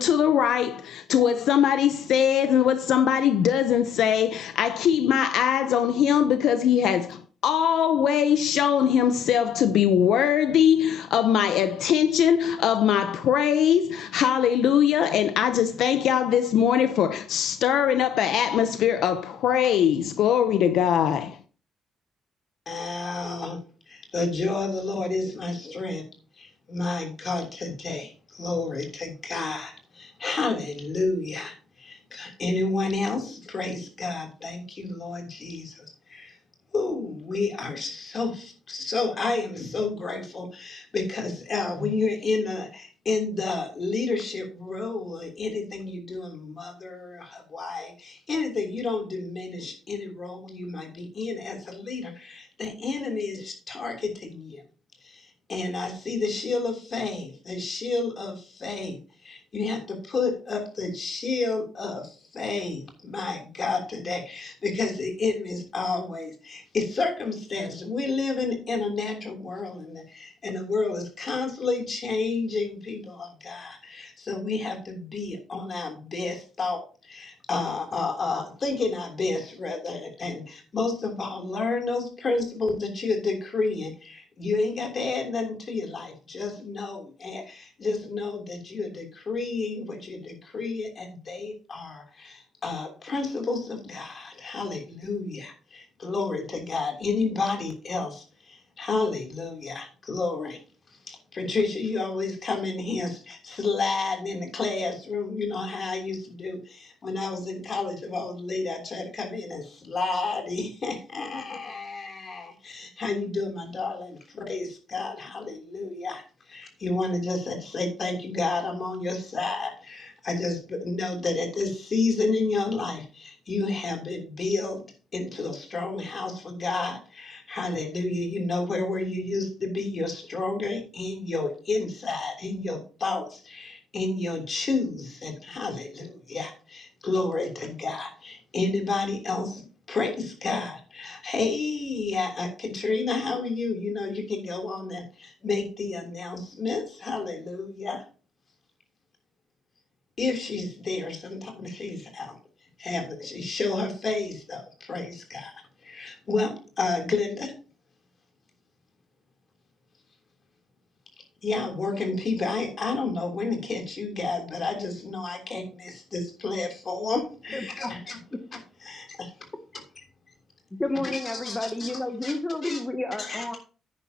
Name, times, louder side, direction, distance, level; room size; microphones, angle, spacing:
voice 1, 0.0-21.4, left 9 dB, 75° left, 0.7 m, -21 dB
voice 2, 22.6-23.6 23.9-26.1 26.4-36.4 36.7-54.6 55.0-100.6 101.1-124.8 125.1-148.0 150.2-152.4 152.8-155.5 155.8-157.6 161.4-168.2 168.8-169.3 171.0-171.9 172.2-172.3 172.6-172.8 173.2-173.6, left 3 dB, 30° left, 3.2 m, -30 dB
voice 3, 167.5-167.9 170.7-173.6, left 2 dB, 10° left, 0.8 m, -31 dB
10.5 x 9.7 x 2.8 m
cardioid pair, 170°, 0 cm